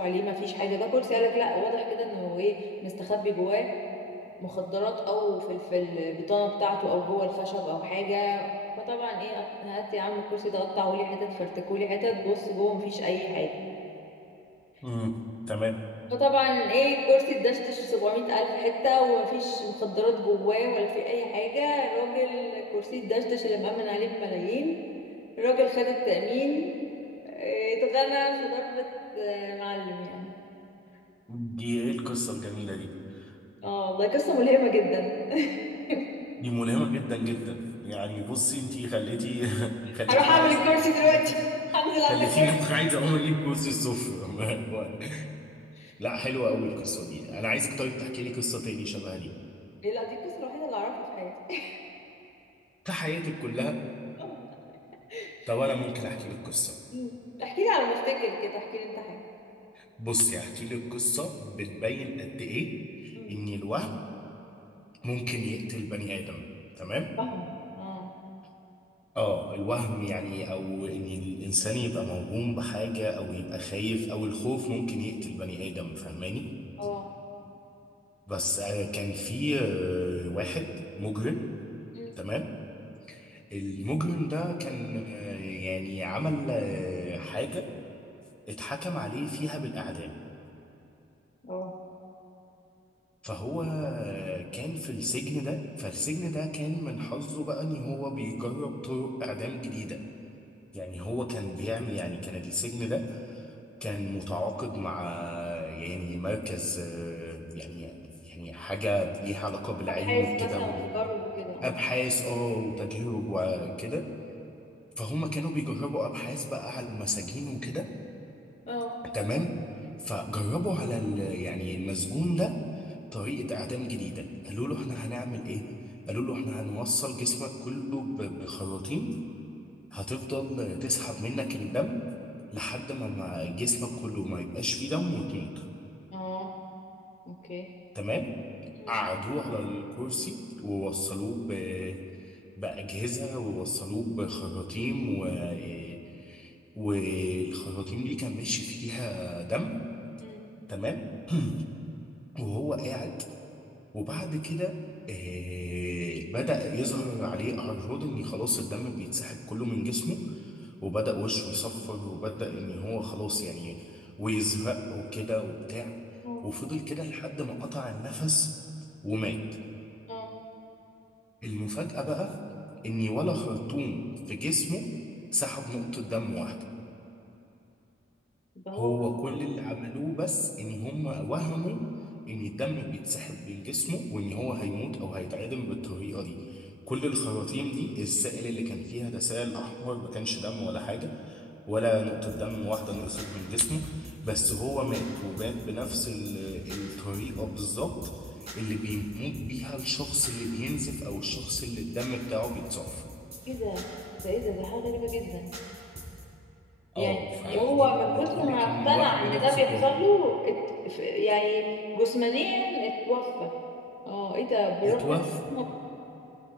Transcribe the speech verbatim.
عليه ما فيش حاجه، ده كرسي قالك لا واضح كده انه ايه مستخبي جواه مخدرات او في في البطانه بتاعته او جوه الخشب او حاجه. فطبعا ايه هات يا عم الكرسي ده قطعوا لي حتت فرتكوا لي حتت، بص جوه مفيش اي حاجه. امم تمام. فطبعا ايه الكرسي اتدشتش سبعمية الف حته ومفيش مخدرات جواه ولا في اي حاجه. الراجل الكرسي اتدشتش اللي مأمن عليه بملايين، الراجل خد التأمين اتغنى في ضربة معلم يعني. دي ايه القصة الجميلة دي؟ اه والله قصة ملهمة جدا. دي ملهمة جدا جدا يعني. بصي انتي خليتي خليتي هروح اعمل الكرسي دلوقتي، هنزل اعمل خليتيني الكرسي. عايز اقوم اجيب كرسي الصفر. لا حلوة قوي القصة دي. انا عايزك طيب تحكي لي قصة تاني شبه دي. ايه لا دي القصة الوحيدة اللي اعرفها في حياتي. في حياتك كلها؟ طب انا ممكن احكي لك قصة. احكي لي على ما افتكر كده، احكي لي انت حاجة. بصي هحكي لك قصة بتبين قد ايه ان الوهم ممكن يقتل بني ادم. تمام؟ اه اه الوهم يعني، او ان الانسان يبقى موهوم بحاجة او يبقى خايف، او الخوف ممكن يقتل بني ادم. فاهماني؟ اه بس آه، كان في آه، واحد مجرم. تمام. المجرم ده كان آه، يعني عمل آه، حاجة اتحكم عليه فيها بالإعدام. اه فهو آه، كان في السجن ده، فالسجن ده كان من حظه بقى ان هو بيجرب طرق إعدام جديدة. يعني هو كان بيعمل، يعني كانت السجن ده كان متعاقد مع يعني مركز آه، يعني يعني حاجة ليها علاقة بالعلم ابحاث وكده، مثلا وتجارب وكده. اه وأبحاث اه وتجارب وكده. فهم كانوا بيجربوا أبحاث بقى على المساجين وكده. اه تمام. فجربوا على ال- يعني المسجون ده طريقة إعدام جديدة. قالوا له احنا هنعمل ايه؟ قالوا له احنا هنوصل جسمك كله ب- بخراطيم، هتفضل تسحب منك الدم لحد ما ما جسمك كله ما يبقاش فيه دم وتموت. اه اوكي. تمام. قعدوه على الكرسي ووصلوه ب... بأجهزة، ووصلوه بخراطيم و... والخراطيم دي كان ماشي فيها دم. تمام. وهو قاعد، وبعد كده آه، بدأ يظهر عليه أعراض إن خلاص الدم بيتسحب كله من جسمه، وبدأ وشه يصفر، وبدأ إن هو خلاص يعني ويزهق وكده وبتاع. اه وفضل كده لحد ما قطع النفس ومات. اه المفاجأة بقى إن ولا خرطوم في جسمه سحب نقطة دم واحدة. يبقى هو هو كل اللي عملوه بس إن هم وهموا إن الدم بيتسحب من جسمه وإن هو هيموت أو هيتعدم بالطريقة دي. كل الخراطيم دي السائل اللي كان فيها ده سائل أحمر، ما كانش دم ولا حاجة، ولا نقطة دم واحدة نقصت من جسمه. بس هو مات، ومات بنفس ال- الطريقة بالظبط اللي بيموت بيها الشخص اللي بينزف أو الشخص اللي الدم بتاعه بيتصاف. ايه ده؟ ده ايه ده؟ دي حاجة غريبة جدا. اه يعني هو فدي من كتر بتقول لك ما إن اقتنع الوهم ان ده نفسه بيحصل قاتل. له ات... ف- يعني جسمانيا اتوفى. اه ايه ده؟ بالرغم ان اتوفى. جسمه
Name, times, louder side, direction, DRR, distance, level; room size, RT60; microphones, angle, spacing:
voice 1, 0.0-2.5 2.8-3.7 4.4-8.5 8.8-13.5 16.1-24.8 25.4-26.9 27.2-30.3 33.6-35.6 35.9-36.1 40.1-41.3 41.7-42.6 45.8-45.9 49.8-51.8 54.2-54.5 55.1-55.3 56.9-59.2 63.2-63.4 67.2-68.1 76.8-77.1 81.9-82.2 91.5-91.7 110.0-111.7 118.7-119.0 124.6-124.8 136.1-136.5 137.3-137.7 138.8-139.0 150.2-150.5 166.2-166.4 170.1-170.3 178.7-178.9 203.5-203.8 204.2-205.5 207.0-207.1 207.5-210.6 210.8-211.7 211.9-213.5 214.1-215.2 215.5-215.6, left 2 dB, 35° left, 2 dB, 0.8 m, -27 dB
voice 2, 14.8-15.1 15.5-15.8 31.3-33.4 36.4-41.4 42.1-45.3 46.0-49.4 52.8-53.8 55.5-56.7 59.8-62.7 63.0-64.0 65.0-66.5 66.8-67.1 69.1-76.5 78.3-81.5 82.2-82.5 83.1-87.7 88.5-90.2 93.2-100.0 100.7-103.4 103.8-110.8 111.6-114.1 115.0-117.9 119.1-119.5 120.0-122.5 122.8-125.6 126.1-129.2 129.9-132.0 132.5-135.6 137.9-138.3 138.9-142.0 142.6-149.8 150.7-151.6 152.3-153.2 153.9-154.8 155.1-165.9 166.4-168.5 169.0-169.4 171.4-172.3 172.8-174.9 175.3-176.6 178.7-181.8 182.3-198.0 198.4-203.0 206.9-209.4 209.7-209.8 214.8-215.5, left 1 dB, 5° left, 1 dB, 1.0 m, -32 dB
sound 1, 192.3-206.2, equal, 35° right, 2.5 m, -42 dB
19.5 x 16.5 x 2.2 m, 2.9 s
head